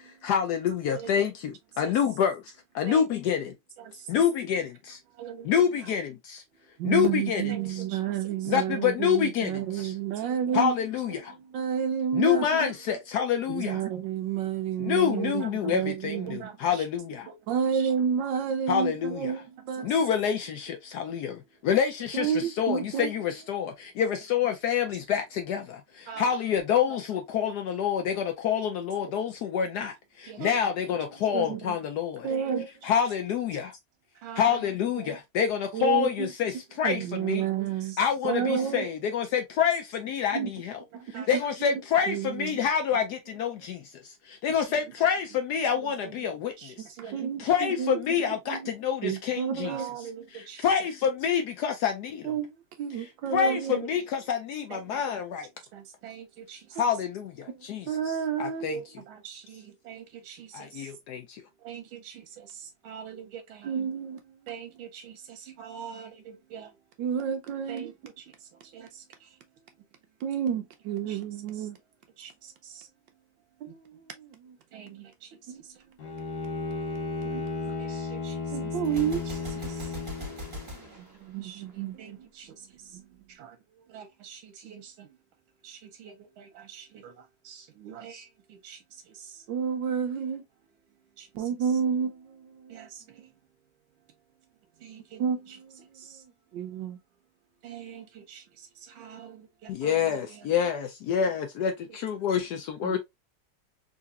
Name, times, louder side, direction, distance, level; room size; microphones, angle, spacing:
voice 1, 0.2-3.5 4.1-5.0 5.4-6.4 6.8-7.8 8.5-9.9 10.5-11.3 12.1-13.8 14.8-17.3 18.7-19.3 19.8-32.3 32.8-33.7 34.4-37.5 38.0-40.8 41.1-46.9 47.4-49.7 50.6-52.3 53.0-55.5 56.8-58.8 60.5-61.4 99.7-103.0, left 8 dB, 75° left, 0.9 m, -27 dB
voice 2, 3.8-4.1 5.2-5.5 5.8-5.9 7.5-8.6 9.8-10.7 12.4-12.5 12.9-13.0 15.1-15.7 16.1-16.9 17.3-17.4 17.7-17.9 19.7-19.9 22.7-22.8 24.8-24.9 26.1-26.3 26.9-27.0 29.1-29.2 30.3-30.5 31.2-31.4 32.3-32.6 34.2-34.6 35.0-35.2 36.9-37.1 37.8-38.0 38.8-38.9 40.7-41.4 42.5-42.6 44.5-44.9 45.3-45.4 45.7-46.3 46.6-47.2 49.6-50.9 53.4-53.9 54.7-55.0 55.7-56.7 58.6-60.9 61.6-63.7 64.5-66.7 67.7-68.2 68.7-69.0 71.1-71.2 71.5-71.7 72.2-72.9 73.7-73.8 74.7-75.3 77.2-78.4 78.9-79.4 79.7-79.9 81.4-82.6 83.3-83.6 83.9-85.1 85.6-87.1 87.4-88.8 89.1-89.4 91.2-91.3 91.6-91.8 92.7-93.0 94.8-96.2 97.6-100.5, right 8 dB, 85° right, 1.6 m, -44 dB
voice 3, 6.8-10.7 11.5-12.7 13.5-16.4 17.5-19.9 22.1-23.1 30.4-30.5 31.3-31.8 32.2-32.7 35.7-36.3 36.8-38.0 38.2-38.9 40.3-40.5 40.9-41.3 41.6-41.8 42.1-42.6 46.8-46.9 47.1-48.0 48.5-48.7 49.0-49.9 52.2-53.8 57.5-58.7 63.6-64.4 67.0-67.9 70.2-71.8 73.6-74.6 75.5-75.6 78.5-79.2 79.5-80.1 81.0-81.9 82.9-83.0 89.5-90.4 91.3-93.3 95.2-97.0 102.8-103.0, right 8 dB, 70° right, 1.2 m, -30 dB
Bowed string instrument, 76.0-80.8, left 3 dB, 60° left, 1.2 m, -34 dB
Gunshot gunfire, 78.8-82.0, left 1 dB, 25° right, 1.7 m, -41 dB
3.8 x 2.9 x 2.4 m
omnidirectional pair, 2.2 m